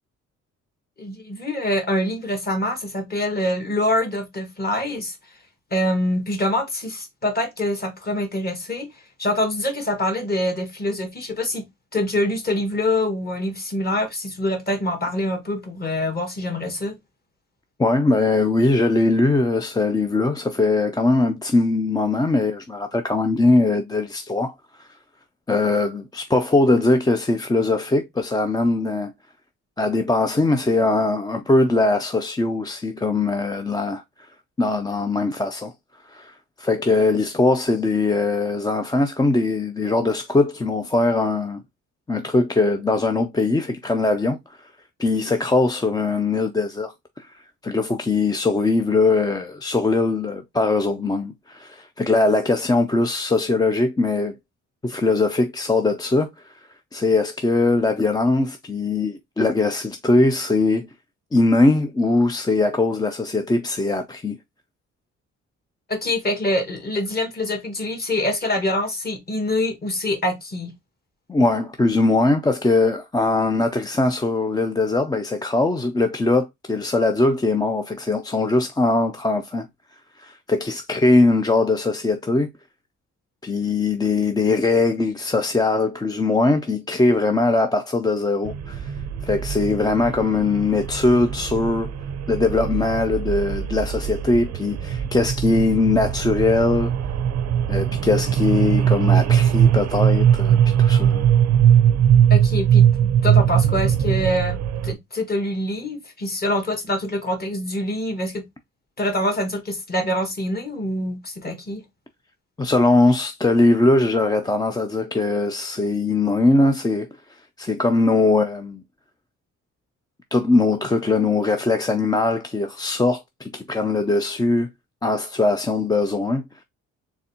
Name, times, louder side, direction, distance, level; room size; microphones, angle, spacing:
voice 1, 1.0-5.1 5.7-8.9 9.2-11.6 11.9-16.9 65.9-70.7 102.3-102.8 103.2-104.6 104.8-108.4 109.0-111.8, left 1 dB, 30° left, 1.6 m, -25 dB
voice 2, 17.8-24.9 25.5-29.1 29.8-34.0 34.6-35.7 36.1-41.6 42.1-44.4 45.0-47.3 47.6-54.3 54.8-56.5 56.9-60.9 61.3-64.4 71.3-79.7 80.2-82.5 83.4-88.9 89.2-91.9 92.3-96.9 97.7-101.2 112.6-117.1 117.6-118.8 120.3-124.7 125.0-126.4, left 3 dB, 15° left, 0.4 m, -21 dB
sound 1, 88.4-104.9, right 9 dB, 60° right, 0.6 m, -20 dB
4.0 x 3.5 x 2.7 m
cardioid pair, 90°, 30 cm